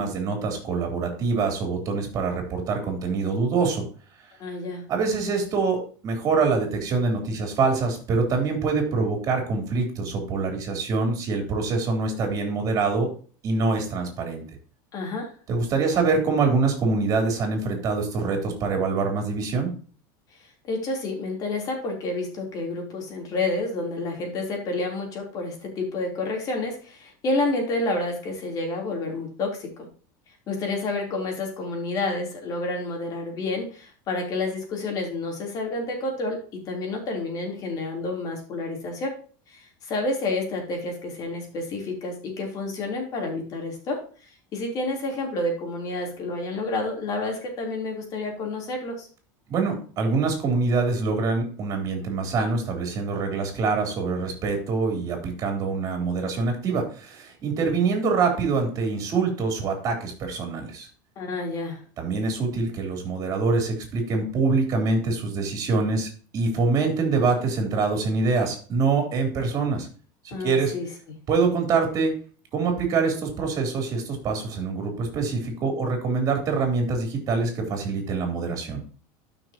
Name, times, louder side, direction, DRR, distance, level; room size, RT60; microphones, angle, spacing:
voice 1, 0.0-3.8 4.9-13.1 13.4-14.4 15.5-19.7 49.5-60.9 62.0-66.1 66.3-69.9 70.2-70.7 71.3-72.1 72.5-78.8, right 4 dB, 35° right, 3 dB, 3.7 m, -25 dB
voice 2, 4.4-4.8 14.9-15.3 20.7-29.9 30.5-36.4 36.7-39.1 39.5-49.1 61.2-61.8 70.3-70.9, left 2 dB, 35° left, 1 dB, 3.6 m, -29 dB
12.5 x 6.2 x 3.0 m, 0.40 s
supercardioid pair, 145°, 10 cm